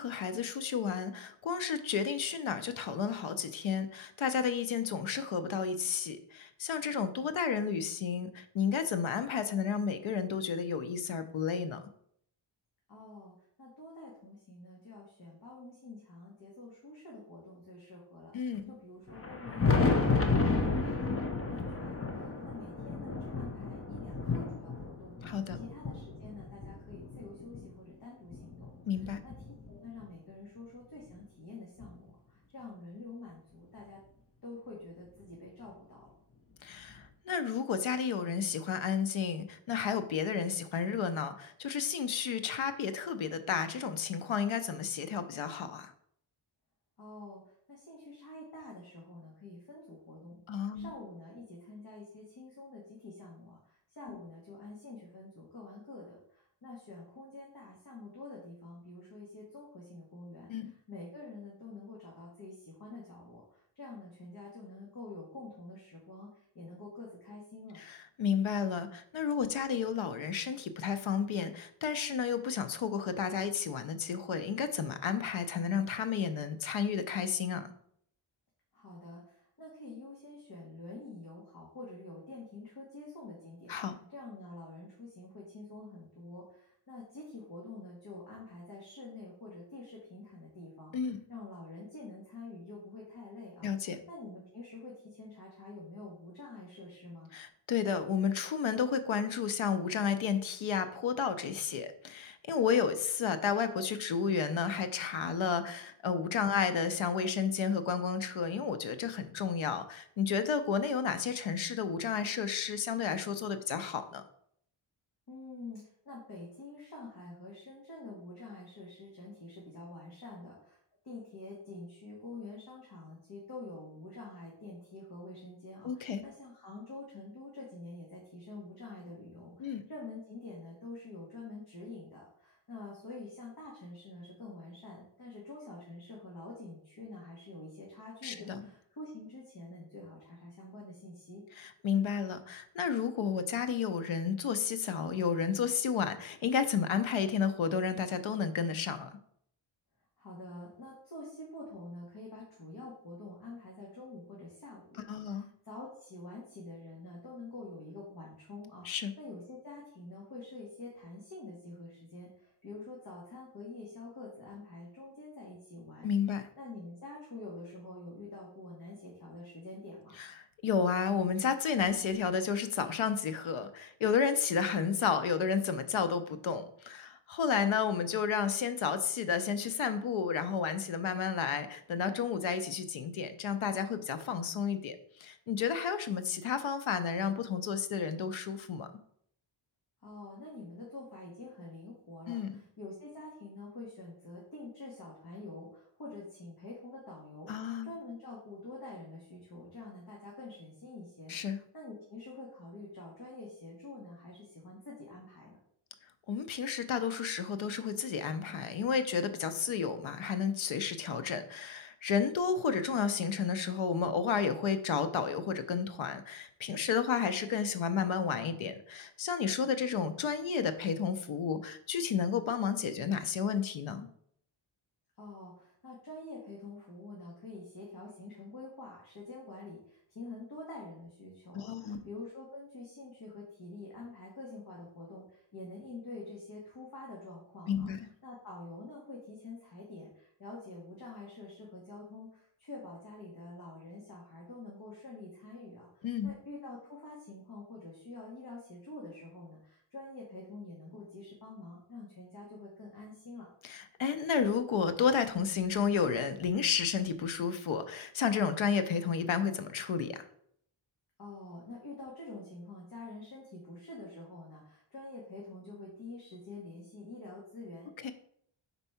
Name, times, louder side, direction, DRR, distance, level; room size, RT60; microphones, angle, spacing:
voice 1, 0.0-11.8 18.3-18.6 25.2-25.6 28.9-29.2 36.6-45.9 50.5-50.9 54.1-54.2 60.5-60.7 67.8-77.7 83.7-84.0 90.9-91.2 93.6-94.0 97.3-114.2 125.8-126.3 129.6-129.8 138.2-138.6 141.6-149.1 155.1-155.5 158.8-159.1 166.0-166.5 170.2-170.3 170.6-188.9 192.3-192.5 197.5-197.9 201.3-201.6 206.3-224.0 231.5-232.0 237.7-238.1 246.0-246.3 253.6-260.3 268.0-268.1, left 7 dB, 80° left, 10 dB, 0.7 m, -32 dB
voice 2, 12.9-28.8 29.2-29.3 29.7-34.0 34.4-36.1 47.0-67.8 78.7-97.3 115.3-120.8 121.0-141.4 150.2-166.1 166.6-170.1 190.0-205.6 225.2-237.9 238.2-253.5 261.2-268.1, left 2 dB, 50° left, -3 dB, 1.4 m, -47 dB
Thunder, 19.1-27.7 28.3-30.0 31.2-31.3 31.8-31.9 33.8-33.9 35.2-35.3 36.9-37.0, left 4 dB, 30° left, 0.8 m, -32 dB
4.5 x 4.1 x 5.6 m, 0.67 s
wide cardioid pair, 140°, 47 cm